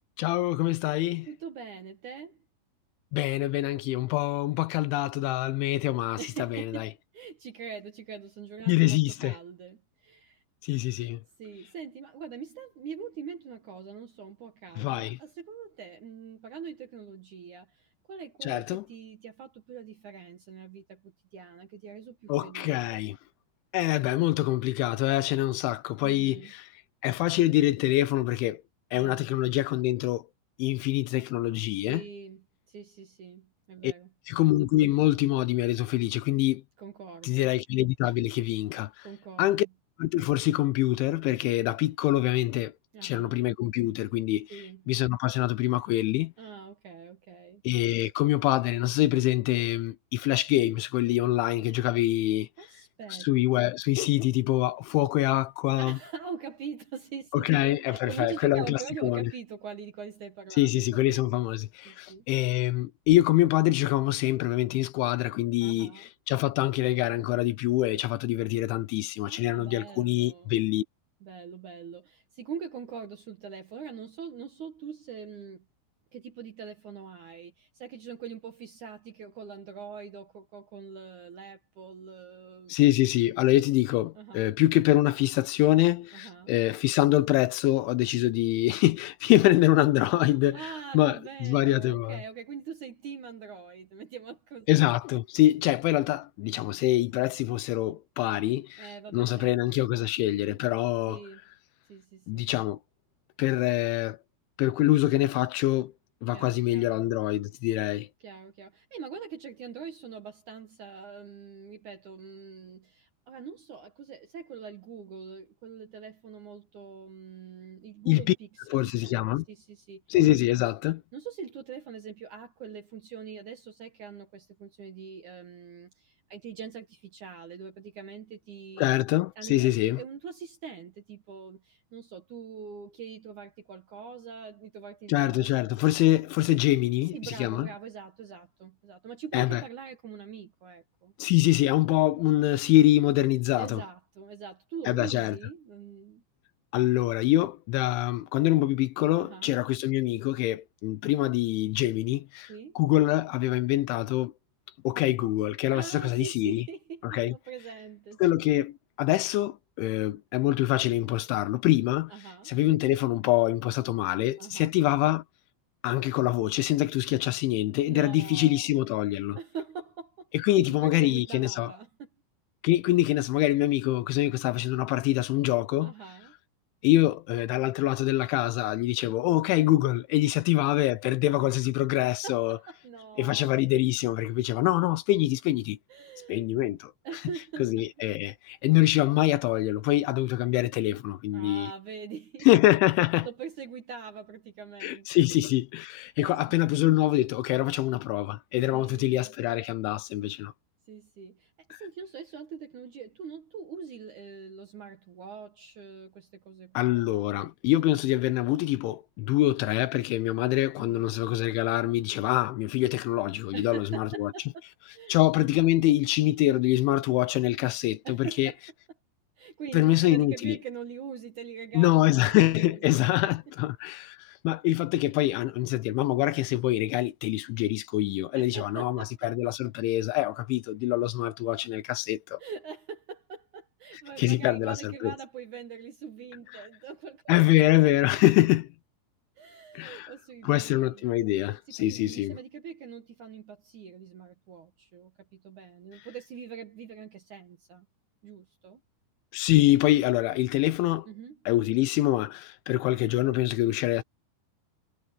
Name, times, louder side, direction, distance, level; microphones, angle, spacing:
voice 1, 0.2-1.3 3.1-6.2 6.5-6.9 8.7-9.4 10.6-11.2 14.8-15.2 18.4-18.8 22.3-23.2 23.7-26.4 27.0-28.6 28.9-30.2 30.6-32.0 33.8-33.9 34.3-36.6 37.2-38.9 39.4-39.6 40.0-42.7 43.0-44.5 44.9-46.3 47.6-52.5 53.1-56.0 57.3-59.3 60.6-70.8 82.7-92.2 94.7-98.9 99.1-101.2 102.3-102.8 103.4-104.2 104.6-105.9 106.2-108.1 118.1-118.3 118.7-119.5 120.1-121.0 128.8-130.0 135.1-137.7 139.3-139.6 141.2-143.8 144.9-145.4 146.7-152.5 152.8-154.3 154.8-156.6 157.0-157.3 158.2-162.1 162.5-165.2 165.8-169.4 170.3-171.7 172.6-175.9 176.8-182.6 183.2-185.8 186.3-186.9 187.6-191.7 192.5-193.3 194.8-200.5 206.7-214.3 215.1-218.5 219.7-220.6 221.7-224.2 224.4-232.4 234.2-235.1 237.3-238.7 239.8-240.1 240.4-242.3 249.3-251.1 251.5-254.0, left 16 dB, 85° left, 3.3 m, -25 dB
voice 2, 1.3-2.4 6.2-10.4 11.4-23.1 26.0-26.5 28.9-29.2 31.9-34.1 36.8-37.5 39.0-39.7 42.9-43.4 44.5-44.8 46.4-47.6 52.6-53.3 55.8-60.9 61.1-61.2 61.8-62.3 65.6-66.1 69.2-70.5 71.2-75.7 76.1-82.7 84.2-84.5 86.1-86.5 90.5-94.7 98.8-99.6 101.1-101.4 101.9-102.5 106.3-107.1 108.2-120.0 121.1-128.9 129.4-135.5 137.1-141.1 143.6-146.2 149.2-149.5 152.5-152.8 155.7-158.2 162.1-162.5 164.4-164.7 167.9-168.7 169.3-172.1 175.8-176.3 182.2-183.5 185.9-186.5 187.0-187.8 191.3-192.5 193.2-195.3 196.2-196.9 198.7-199.3 200.9-207.2 210.8-211.1 213.5-214.6 214.9-215.2 218.0-218.6 219.4-223.1 228.4-229.2 232.4-237.7 239.4-241.1 241.8-247.9 248.2-248.8 251.1-251.4, right 7 dB, 60° right, 2.1 m, -43 dB
omnidirectional pair, 5.3 m